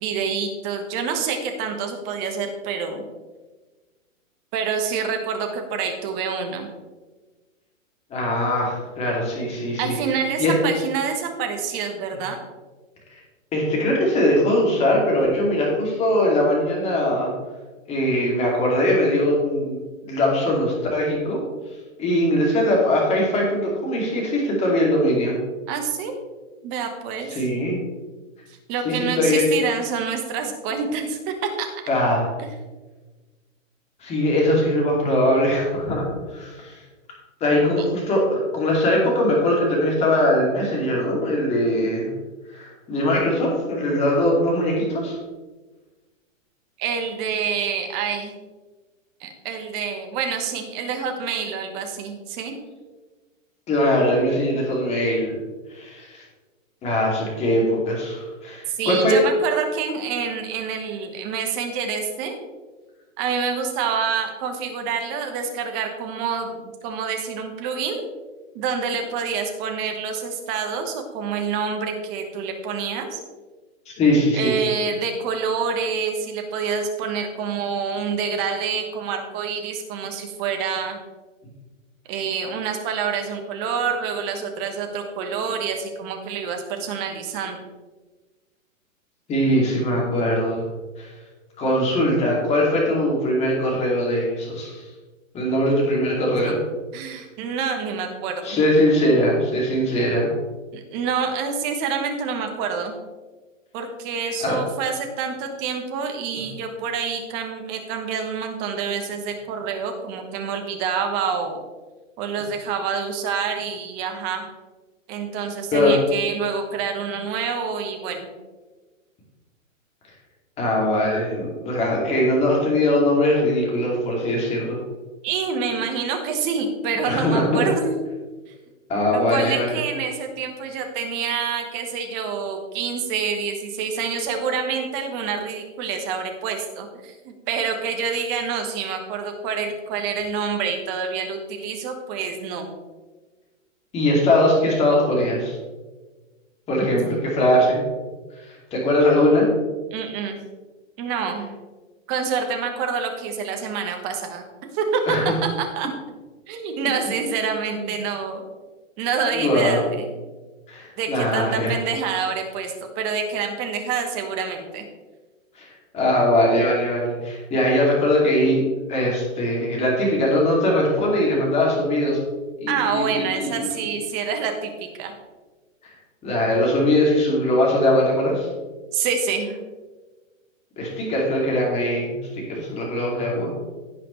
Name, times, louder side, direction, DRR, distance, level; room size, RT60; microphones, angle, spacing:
voice 1, 0.0-3.0 4.5-6.7 9.8-12.4 25.7-26.1 26.6-27.4 28.5-31.7 46.8-48.4 49.2-52.5 58.7-62.4 63.2-68.0 68.5-73.2 74.3-81.0 82.1-87.6 96.9-98.6 100.7-103.0 103.7-111.6 112.2-114.5 115.1-118.3 125.2-127.9 129.1-142.7 149.9-150.5 151.0-151.5 152.1-154.4 154.7-155.9 156.5-158.4 159.0-160.1 161.0-164.8 172.7-174.7 175.0-175.1 178.9-179.6, right 6 dB, 25° right, 4 dB, 1.2 m, -27 dB
voice 2, 8.1-9.9 10.4-10.6 13.5-17.3 17.9-19.8 20.0-21.4 22.0-25.4 27.3-27.8 28.8-29.4 31.9-32.3 34.0-36.8 37.4-42.1 42.5-45.2 53.7-55.3 55.7-56.2 56.8-59.2 73.9-74.6 89.3-90.6 91.0-91.1 91.6-94.8 95.3-96.6 98.4-100.3 104.4-104.6 115.7-115.9 120.6-124.8 127.1-127.7 128.9-129.7 143.9-145.6 146.7-147.8 148.3-149.5 155.1-155.3 157.7-157.9 159.3-159.8 160.7-161.8 165.6-165.7 165.9-168.6 168.9-172.2 172.6-173.7 176.2-178.5 180.8-183.6, left 1 dB, 15° left, -2 dB, 2.5 m, -21 dB
16.0 x 5.8 x 3.2 m, 1.3 s
hypercardioid pair, 155°, 40 cm